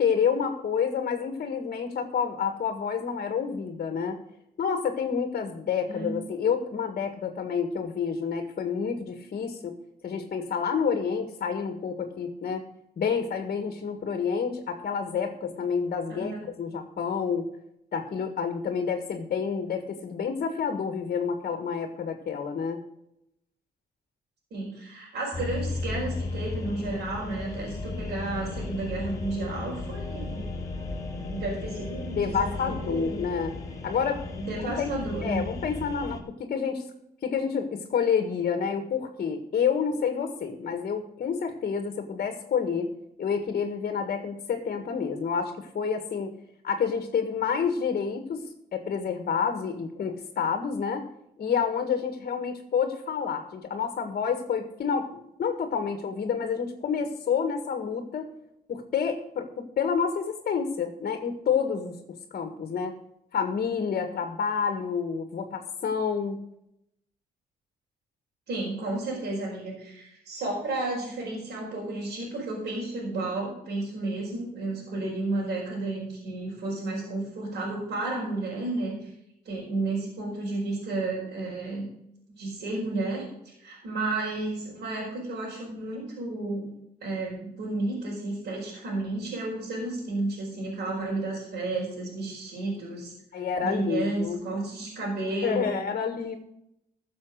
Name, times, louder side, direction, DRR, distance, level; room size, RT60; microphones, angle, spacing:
voice 1, 0.0-4.2 4.6-9.7 10.0-12.6 13.0-17.5 17.9-22.8 32.1-33.5 33.8-34.2 34.6-34.9 35.2-36.8 37.2-42.9 43.2-46.3 46.6-48.4 48.7-51.0 51.4-55.1 55.4-58.3 58.7-62.9 63.3-66.4 93.3-94.4 95.4-96.4, left 6 dB, 60° left, 6 dB, 1.7 m, -29 dB
voice 2, 16.1-16.4 24.5-30.4 31.3-33.2 34.4-35.4 68.5-79.1 79.4-81.9 82.4-86.7 87.0-93.1 93.6-95.8, right 2 dB, 90° right, -6 dB, 4.9 m, -32 dB
sound 1, 25.3-36.2, left 3 dB, 20° left, 5.4 m, -35 dB
14.5 x 7.0 x 6.4 m, 0.79 s
cardioid pair, 85°, 17 cm